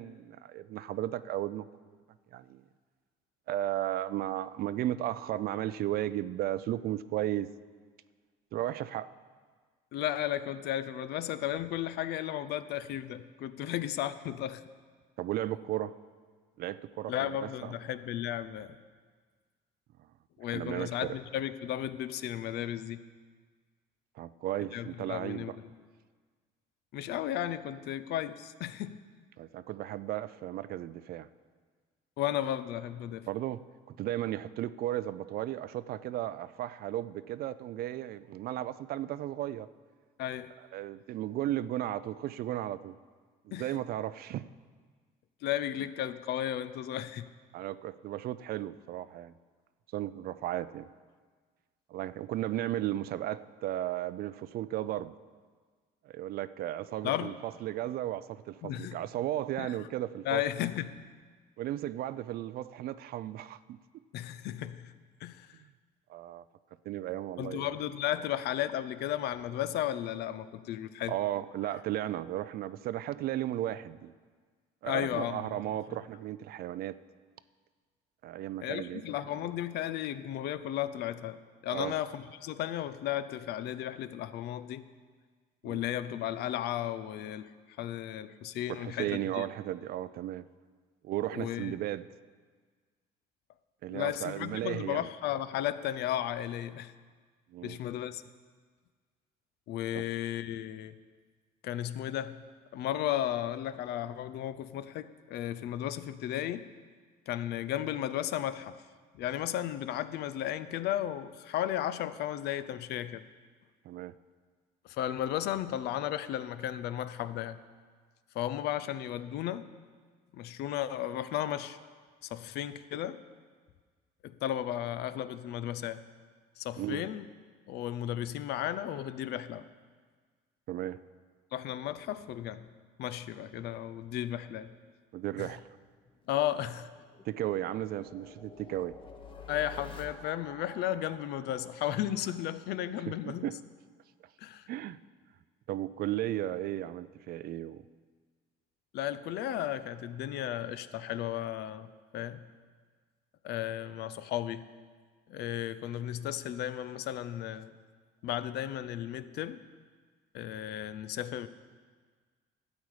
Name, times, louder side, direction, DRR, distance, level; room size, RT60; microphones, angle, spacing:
voice 1, 0.0-1.7 2.3-2.6 3.5-7.5 8.5-9.1 15.2-15.9 16.6-17.7 20.5-21.1 24.2-25.6 29.4-31.3 33.3-39.7 40.7-43.0 43.5-44.4 47.5-49.3 49.9-50.9 51.9-55.1 56.0-60.4 61.6-63.8 65.6-65.7 66.1-66.4 66.9-67.7 71.1-74.1 74.8-77.0 78.2-79.5 81.7-81.9 85.6-85.8 88.7-90.4 91.0-92.1 93.8-95.1 97.5-97.8 99.9-100.0 113.8-114.1 126.8-127.1 130.7-131.0 135.1-135.7 137.2-139.0 143.3-143.6 144.7-145.0 145.7-147.8, right 13 dB, 65° right, 16 dB, 0.4 m, -35 dB
voice 2, 9.9-14.6 17.1-18.7 20.4-23.0 24.7-25.5 26.9-29.0 32.2-33.3 40.2-40.5 43.5-43.8 45.4-47.3 57.0-57.4 58.6-59.0 59.6-59.8 60.3-61.0 64.1-64.9 65.2-65.5 67.4-71.2 74.9-75.5 78.6-84.9 85.6-87.5 87.8-89.5 91.3-91.7 93.9-96.9 97.6-98.2 99.7-101.0 101.6-102.4 102.7-106.7 107.3-108.8 109.1-113.2 114.8-117.6 118.3-119.7 120.3-121.8 122.2-123.2 124.2-126.0 126.6-127.3 127.7-129.7 131.5-132.7 133.0-134.7 135.4-135.5 136.3-136.9 139.5-143.5 144.4-144.7 148.9-151.9 152.1-152.4 153.4-154.6 155.3-157.7 158.2-159.6 160.3-161.5, left 12 dB, 75° left, 13 dB, 0.5 m, -34 dB
sound 1, 136.1-142.9, left 4 dB, 30° left, 1.2 m, -50 dB
12.5 x 8.4 x 4.8 m, 1.5 s
cardioid pair, 110°, 17 cm